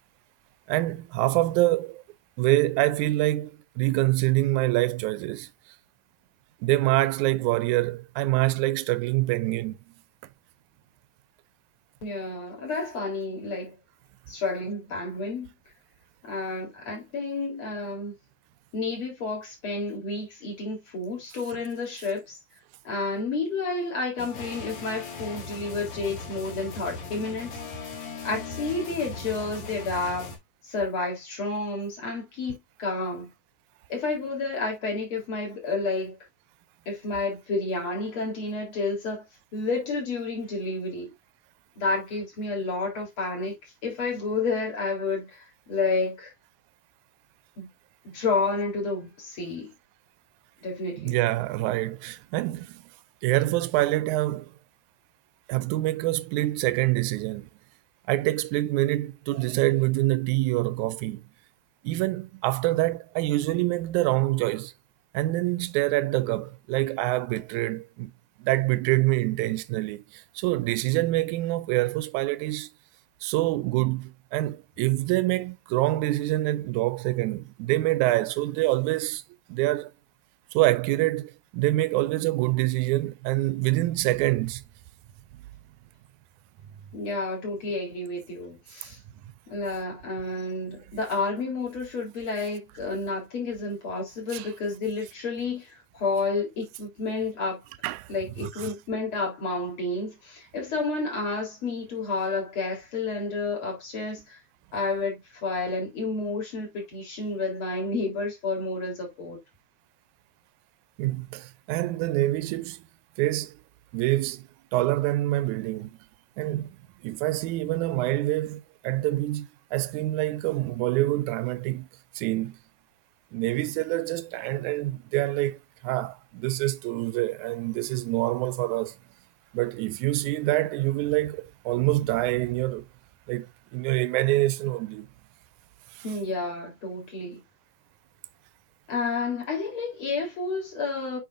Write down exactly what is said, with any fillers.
And half of the way I feel like reconsidering my life choices. They march like warrior, I march like struggling penguin. Yeah, that's funny. Like struggling penguin. And I think um, Navy folks spend weeks eating food stored in the ships. And meanwhile, I complain if my food delivery takes more than thirty minutes. At sea, they adjust, they adapt, survive storms, and keep calm. If I go there, I panic if my uh, like if my biryani container tells a little during delivery. That gives me a lot of panic. If I go there, I would like drawn into the sea, definitely. Yeah, right. And Air Force pilot have have to make a split second decision. I take split minute to decide between the tea or coffee. Even after that, I usually make the wrong choice and then stare at the cup like I have betrayed that betrayed me intentionally. So decision making of Air Force pilot is so good, and if they make wrong decision at dog second, they may die. So they always they are so accurate. They make always a good decision and within seconds. Yeah, totally agree with you. Uh, and the army motto should be like uh, nothing is impossible because they literally haul equipment up, like equipment up mountains. If someone asked me to haul a gas cylinder upstairs, I would file an emotional petition with my neighbors for moral support. And the Navy ships face waves taller than my building. And if I see even a mild wave at the beach, I scream like a Bollywood dramatic scene. Navy sailors just stand and they are like, ha, this is Tuesday and this is normal for us. But if you see that, you will like almost die in your like in your imagination only. Hmm, yeah, totally. And I think like Air Force uh,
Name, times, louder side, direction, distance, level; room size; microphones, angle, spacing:
voice 1, 0.7-2.0 2.4-5.5 6.6-9.8 51.0-52.8 53.2-54.5 55.5-57.5 58.1-61.2 61.8-64.7 65.1-68.1 68.4-72.7 73.2-79.2 79.5-79.9 80.5-84.6 94.3-94.5 97.8-98.1 98.4-98.7 111.0-112.8 113.2-113.6 113.9-114.4 114.7-116.0 116.4-116.8 117.0-121.9 122.2-122.6 123.3-129.0 129.5-132.9 133.3-135.1 135.9-136.0, right 18 dB, 85° right, 2.0 m, -26 dB
voice 2, 12.0-13.8 14.3-15.5 16.2-18.1 18.7-22.4 22.8-27.6 28.2-30.3 30.6-33.3 33.9-36.2 36.9-39.2 39.5-41.1 41.8-43.5 43.8-46.3 47.6-47.7 48.0-49.7 50.6-51.2 86.9-89.0 89.5-97.6 98.1-104.4 104.7-109.4 136.0-137.4 138.9-141.2, left 3 dB, 45° left, 4.3 m, -30 dB
sound 1, 24.2-30.4, left 4 dB, 65° left, 3.2 m, -39 dB
8.9 x 5.1 x 2.5 m
omnidirectional pair, 3.4 m